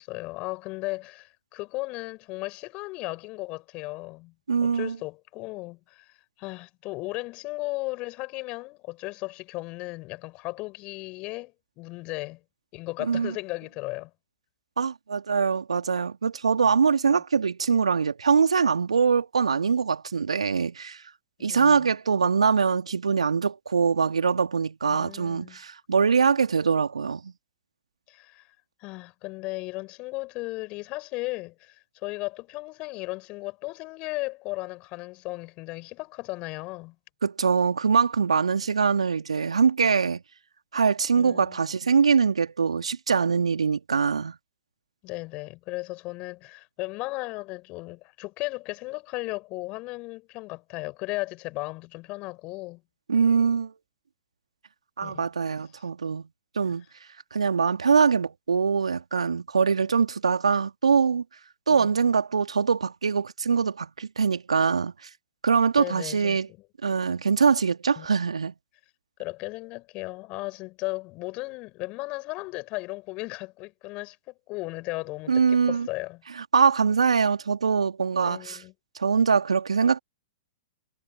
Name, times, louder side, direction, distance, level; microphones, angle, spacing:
voice 1, 0.0-4.3 4.6-6.1 6.4-12.4 12.7-14.1 17.1-17.2 21.4-21.9 24.9-25.6 28.1-28.4 28.8-37.0 41.2-41.6 45.0-52.8 55.0-55.3 61.7-61.9 65.8-66.4 68.0-68.1 69.2-76.2 78.2-78.7, left 22 dB, 35° left, 4.3 m, -36 dB
voice 2, 4.5-5.0 13.0-13.3 14.8-21.0 21.4-27.3 37.2-40.2 40.7-44.4 53.1-53.7 55.0-56.3 56.6-56.8 57.3-61.2 61.7-65.1 65.4-66.5 66.8-68.5 75.3-75.9 76.5-78.6 78.9-80.0, right 5 dB, 75° right, 2.8 m, -23 dB
figure-of-eight pair, 110°, 3 cm